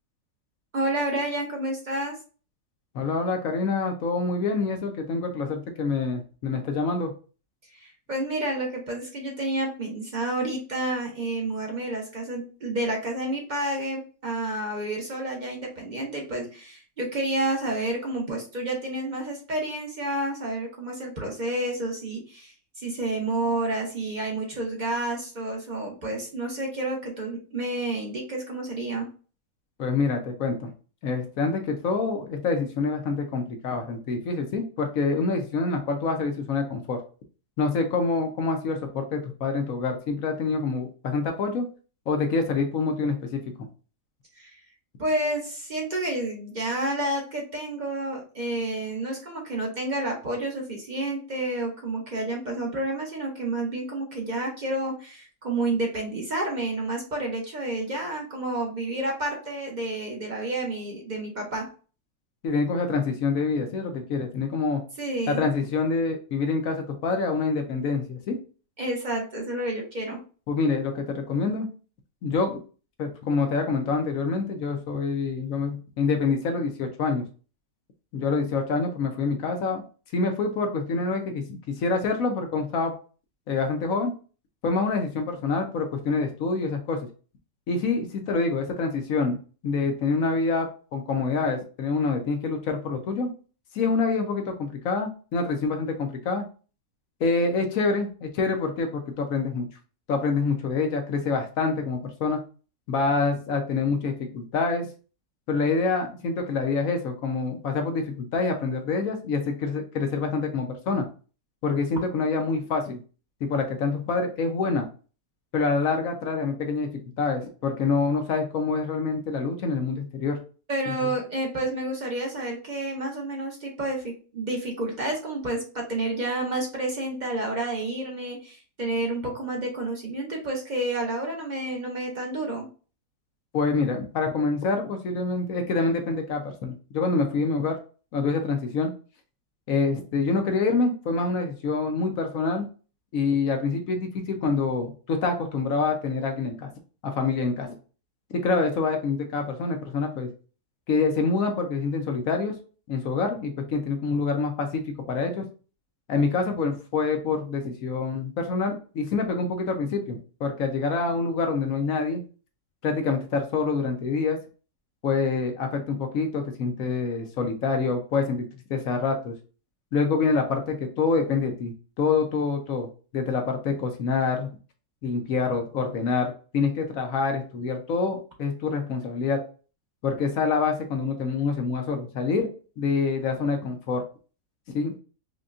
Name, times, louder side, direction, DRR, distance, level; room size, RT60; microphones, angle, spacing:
voice 1, 0.7-2.2 7.7-29.1 44.4-44.6 45.0-61.7 65.0-65.4 68.8-70.2 120.7-132.7, right 1 dB, 35° right, 0 dB, 0.8 m, -30 dB
voice 2, 2.9-7.1 29.8-30.7 31.0-37.0 37.6-41.6 42.1-43.7 62.4-64.8 65.3-68.4 70.5-71.7 72.2-72.6 73.0-77.3 78.1-79.8 80.1-82.9 83.5-84.1 84.6-87.1 87.7-89.4 89.6-93.3 93.7-96.4 97.2-99.7 100.1-102.4 102.9-104.9 105.5-111.1 111.6-113.0 113.4-114.9 115.5-116.9 117.2-120.4 120.9-121.0 133.5-137.8 138.1-138.9 139.7-142.7 143.1-146.7 147.0-147.7 148.3-150.3 150.9-152.6 152.9-155.5 156.1-162.2 162.8-164.4 165.0-169.4 169.9-172.9 173.1-174.5 175.0-179.4 180.0-182.5 182.8-184.0 184.7-184.9, left 4 dB, 65° left, 4 dB, 1.0 m, -26 dB
5.2 x 2.2 x 2.5 m, 0.37 s
omnidirectional pair, 1.8 m